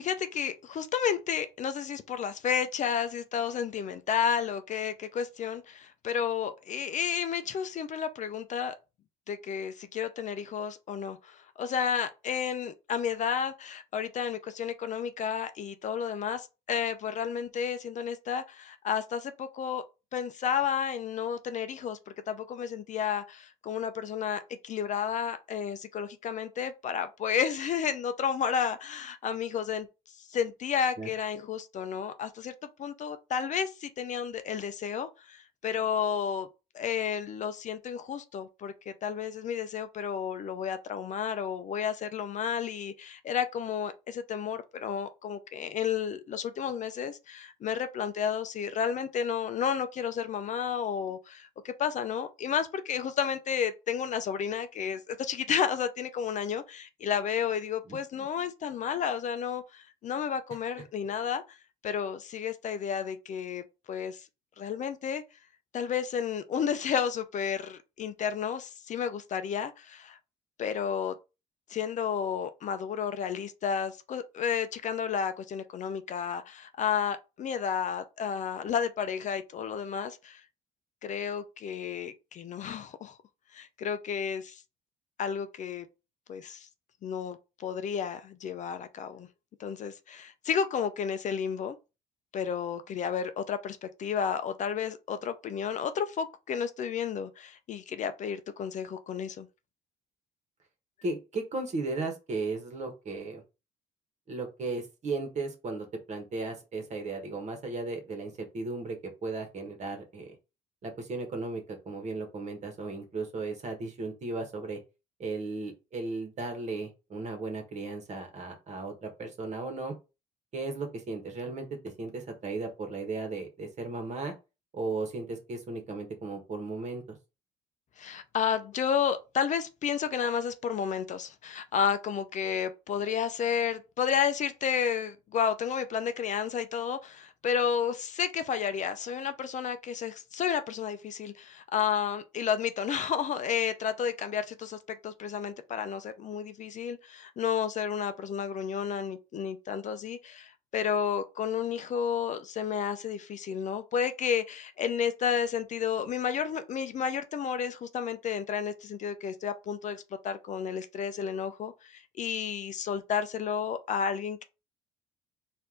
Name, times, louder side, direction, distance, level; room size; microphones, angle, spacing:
voice 1, 0.0-8.7 9.3-19.8 20.1-22.0 22.3-29.9 30.2-32.5 32.8-36.5 36.7-61.6 61.8-64.3 64.6-65.2 65.7-70.2 70.6-71.1 71.7-80.4 81.0-83.2 83.5-84.6 85.2-85.9 86.3-86.7 87.0-89.3 89.6-91.8 92.3-99.5 128.0-164.5, left 7 dB, 45° left, 0.5 m, -31 dB
voice 2, 101.0-103.4 104.3-110.3 110.8-114.8 115.2-119.9 120.5-124.3 124.7-127.2, right 3 dB, 45° right, 1.4 m, -36 dB
4.4 x 2.7 x 3.8 m
cardioid pair, 110°, 17 cm